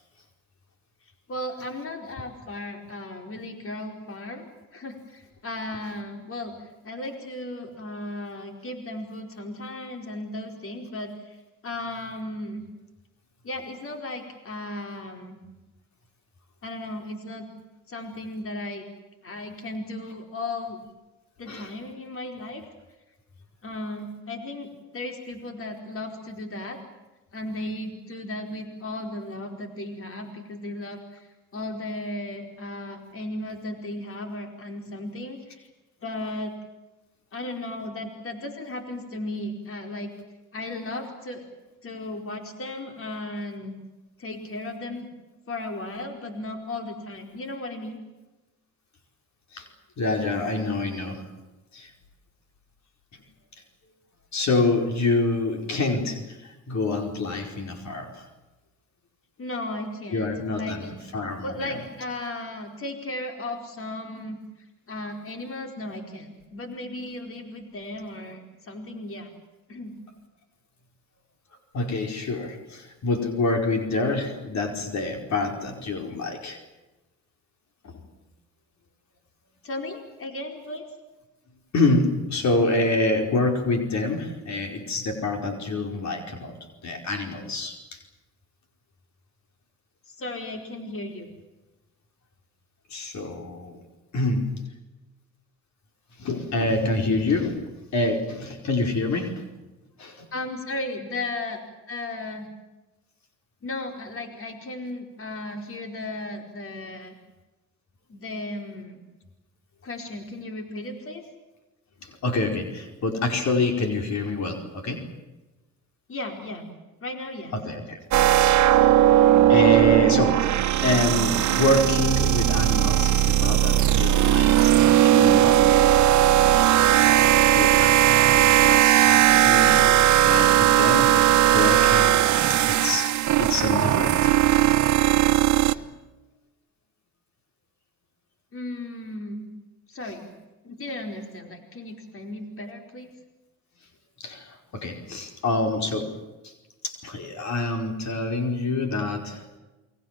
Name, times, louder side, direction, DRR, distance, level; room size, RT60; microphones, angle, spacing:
voice 1, 1.3-4.5 4.7-11.4 11.6-12.6 13.4-15.4 16.6-17.5 17.9-18.9 19.2-20.8 21.4-22.7 23.6-26.8 27.3-35.7 36.0-36.5 37.3-40.1 40.5-41.5 41.8-43.7 44.2-45.1 45.5-48.0 59.4-60.9 61.4-64.4 64.9-69.3 69.7-69.9 79.6-80.9 90.1-91.3 100.3-101.6 101.9-102.5 103.6-107.1 108.1-109.0 109.8-111.3 116.1-116.7 117.0-117.6 138.5-139.5 139.9-140.3 140.6-143.1, left 1 dB, 45° left, 4 dB, 4.7 m, -35 dB
voice 2, 50.0-51.2 51.7-51.9 54.3-58.2 60.1-61.8 71.7-76.6 77.8-78.0 81.7-86.6 86.8-88.0 92.9-93.8 94.1-94.6 96.2-99.4 100.0-100.2 112.0-115.1 117.5-118.0 118.7-120.5 120.8-125.9 126.4-126.5 127.5-128.0 128.3-129.8 130.2-133.1 133.4-134.4 135.6-135.8 144.2-146.1 146.4-146.5 146.8-149.6, left 2 dB, 65° left, 4 dB, 5.0 m, -27 dB
sound 1, 118.1-135.7, right 13 dB, 70° right, 1.2 m, -18 dB
28.5 x 23.0 x 7.6 m, 1.1 s
cardioid pair, 90°, 30 cm